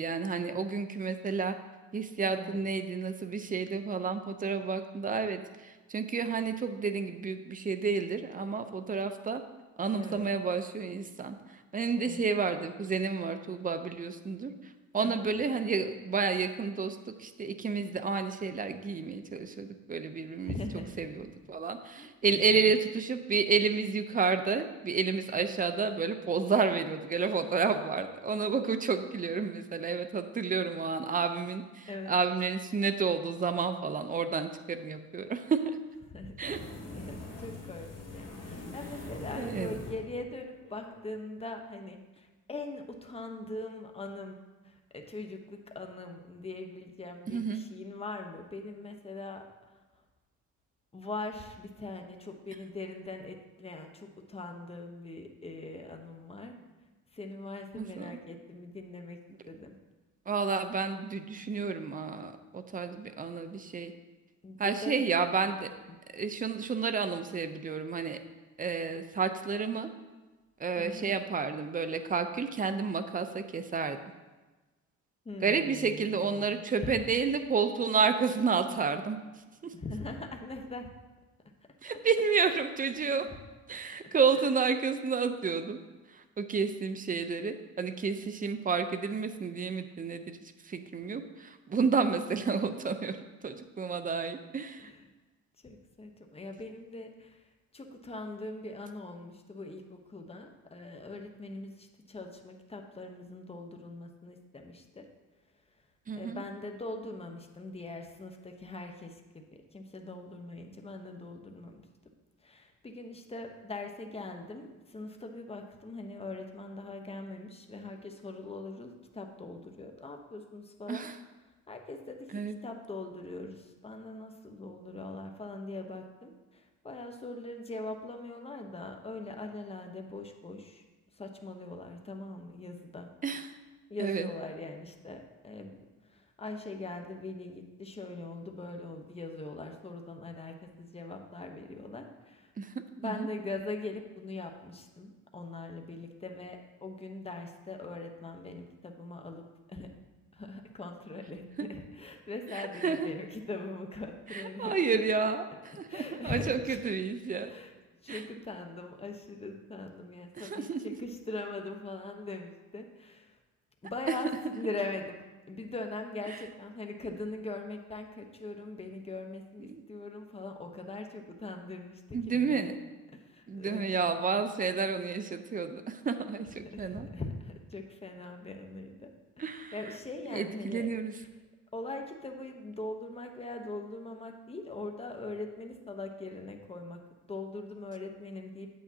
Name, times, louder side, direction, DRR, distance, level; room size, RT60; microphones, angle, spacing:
voice 1, 0.0-1.5 1.9-9.4 9.8-14.5 14.9-20.5 21.0-35.7 36.4-36.6 39.4-39.8 47.3-47.6 57.7-58.2 60.3-63.9 64.6-65.7 66.1-68.2 68.6-69.9 70.6-74.0 75.4-79.2 79.6-79.7 81.8-83.3 83.7-85.8 86.1-90.4 90.6-93.2 93.4-94.9 106.1-106.4 120.9-121.1 122.3-122.6 133.2-133.5 134.0-134.3 142.6-142.7 143.0-143.3 151.6-151.7 152.5-153.1 154.3-157.5 158.1-158.2 160.3-160.9 164.1-164.2 169.7-169.8 172.1-172.8 173.5-177.1 179.4-179.7 180.3-181.1, right 5 dB, 30° right, 9 dB, 0.7 m, -31 dB
voice 2, 2.2-2.6 9.9-10.3 12.0-12.2 14.9-15.4 20.4-21.3 22.0-22.1 22.3-22.6 31.9-32.2 36.1-36.4 36.9-44.4 44.6-50.0 50.9-56.6 57.1-59.8 64.4-65.0 65.9-66.0 70.8-71.1 75.2-77.0 79.7-80.9 82.3-82.5 83.2-83.3 84.3-84.5 94.8-95.1 95.6-97.5 97.7-105.1 106.1-109.4 109.7-111.8 112.4-121.1 121.7-130.8 131.1-133.1 133.9-142.5 143.0-149.9 150.3-155.0 155.9-156.8 157.4-157.7 158.0-163.4 163.8-172.8 173.1-174.0 176.7-179.1 179.4-180.9 181.7-187.0 187.3-188.7, left 2 dB, 20° left, 4 dB, 1.0 m, -42 dB
sound 1, 36.4-41.0, left 2 dB, 55° left, 2.8 m, -43 dB
8.7 x 8.5 x 2.8 m, 1.2 s
cardioid pair, 90°, 30 cm